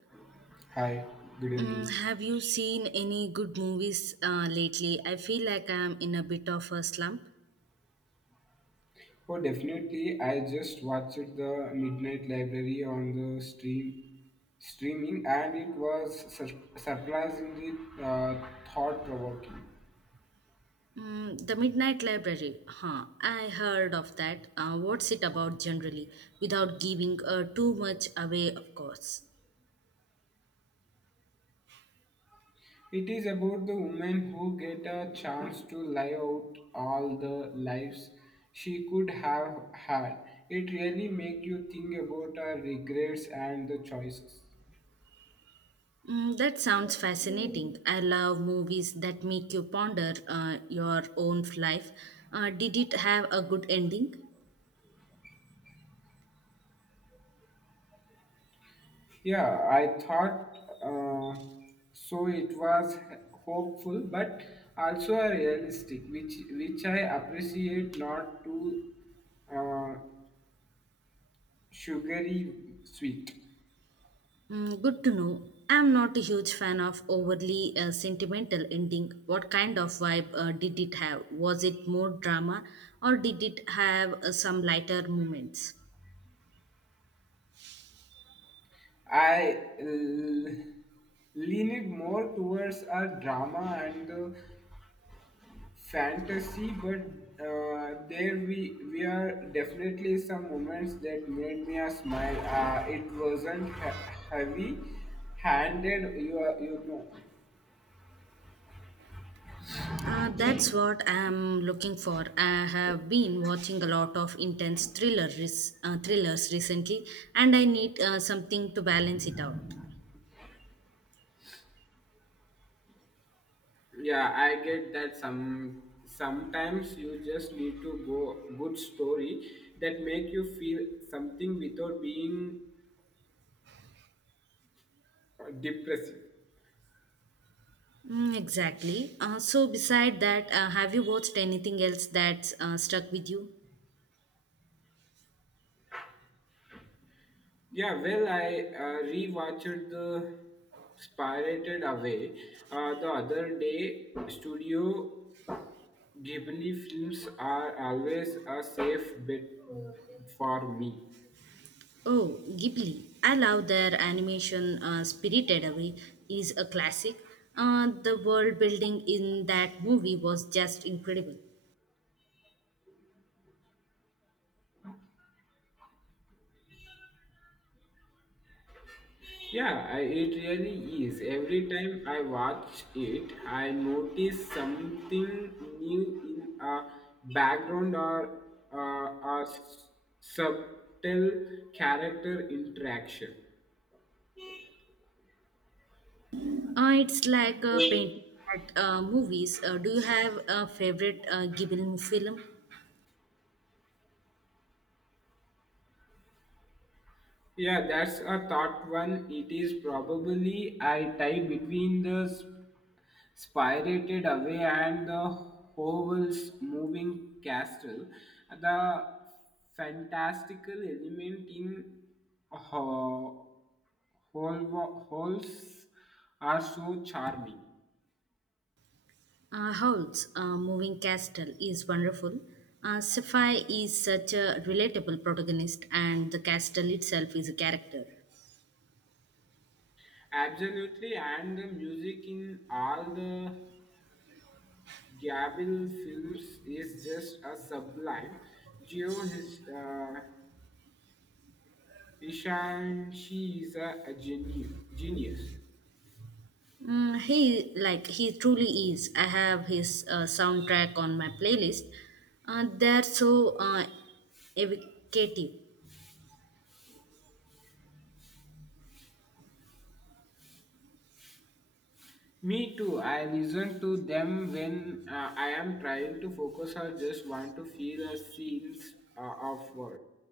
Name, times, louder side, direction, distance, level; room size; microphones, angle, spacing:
voice 1, 0.1-1.9 9.0-13.9 14.6-19.7 32.9-36.4 36.7-38.1 38.5-40.2 40.5-44.2 46.8-47.7 55.2-55.3 59.2-60.4 60.7-61.4 62.0-63.2 63.5-68.8 69.5-70.0 71.7-72.6 72.9-73.2 89.1-90.6 91.3-94.3 95.5-104.9 105.4-107.2 108.7-110.7 112.1-112.2 112.9-113.0 114.8-114.9 119.0-120.0 120.4-120.6 121.4-121.6 123.9-125.7 126.2-130.8 131.1-132.6 135.4-136.2 145.9-146.1 146.7-146.8 147.7-150.3 151.0-155.1 155.5-155.7 156.1-161.0 174.8-175.0 176.8-177.0 178.9-186.8 187.2-188.3 188.7-189.6 190.2-190.6 191.0-191.4 191.7-193.3 194.4-194.7 197.7-198.0 207.6-212.4 213.5-215.4 215.8-217.2 217.4-219.0 219.8-221.9 222.5-223.3 224.3-225.6 226.4-227.6 240.3-243.6 245.1-248.4 248.9-250.2 252.2-255.5 267.9-268.7 271.2-271.3 272.4-278.9 279.2-280.0, equal, ahead, 2.3 m, -33 dB
voice 2, 1.6-7.2 21.0-29.2 46.1-54.2 74.5-85.7 87.6-87.8 103.9-104.1 110.1-119.6 138.0-143.5 150.7-150.9 162.0-167.1 167.5-171.4 196.3-198.1 198.5-202.8 229.5-232.4 232.8-238.1 244.9-245.0 247.0-247.1 249.8-249.9 251.9-252.0 256.8-262.1 262.5-264.0 264.6-265.5, right 5 dB, 60° right, 0.7 m, -29 dB
27.5 x 21.0 x 5.3 m
head